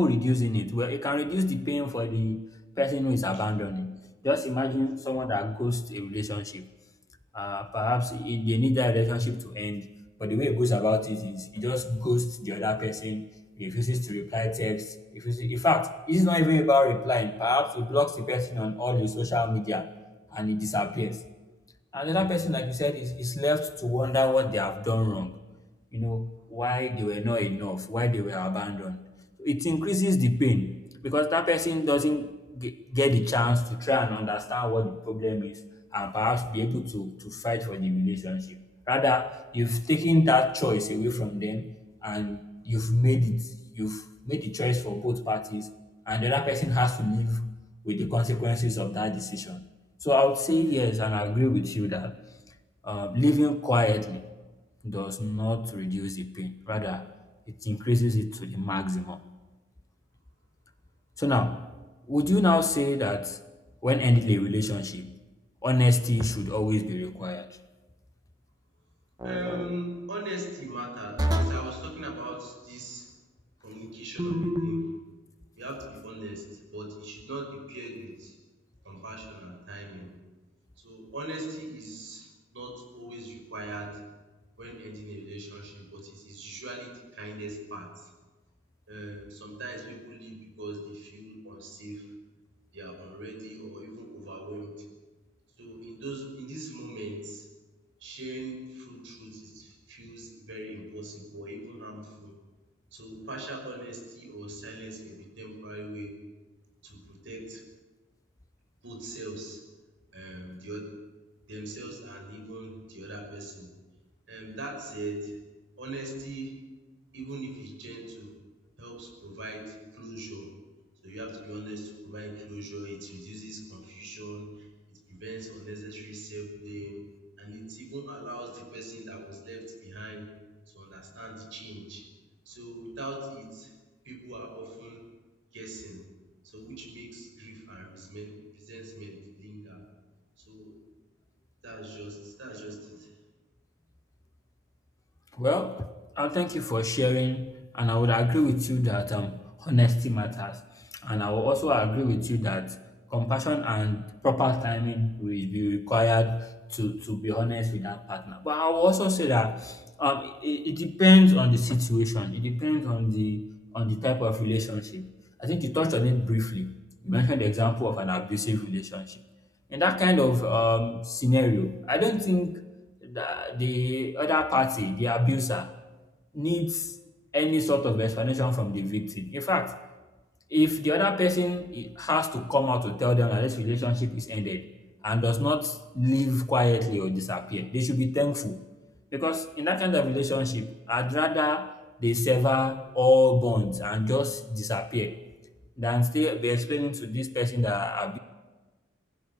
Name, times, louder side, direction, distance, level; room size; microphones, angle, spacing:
voice 1, 0.0-2.4 2.8-4.0 4.2-6.7 7.3-9.9 10.2-13.3 13.6-19.9 20.3-21.2 21.9-25.4 25.9-29.1 29.4-35.6 35.9-38.6 38.9-41.8 42.0-45.7 46.1-47.5 47.8-49.7 50.0-52.2 52.8-54.3 54.8-57.1 57.5-59.2 61.2-61.7 62.1-63.4 63.8-65.2 65.6-67.5 145.4-150.6 150.9-152.8 153.1-163.5 163.7-165.1 165.4-166.8 167.0-169.2 169.7-172.6 173.0-175.7 176.3-176.9 177.3-179.8 180.5-184.7 185.0-188.6 189.1-191.7 192.0-195.2 195.8-198.2, left 2 dB, 20° left, 0.7 m, -26 dB
sound 1, 66.2-66.7 69.2-69.7 71.2-71.7 74.2-74.9, equal, 20° right, 1.4 m, -28 dB
voice 2, 69.2-73.1 73.6-74.9 75.6-78.3 78.8-80.1 80.8-84.0 84.6-88.1 88.9-92.1 92.7-94.9 95.6-97.5 98.0-102.3 102.9-106.1 106.8-107.6 108.8-109.6 110.1-110.9 111.5-113.7 114.3-115.4 115.8-116.5 117.1-118.3 118.8-120.5 121.0-127.0 127.4-130.3 130.7-132.0 132.5-133.7 134.0-135.0 135.5-136.0 136.4-139.8 140.5-140.7 141.6-143.1, right 1 dB, 80° right, 5.8 m, -41 dB
20.0 x 16.0 x 8.7 m
head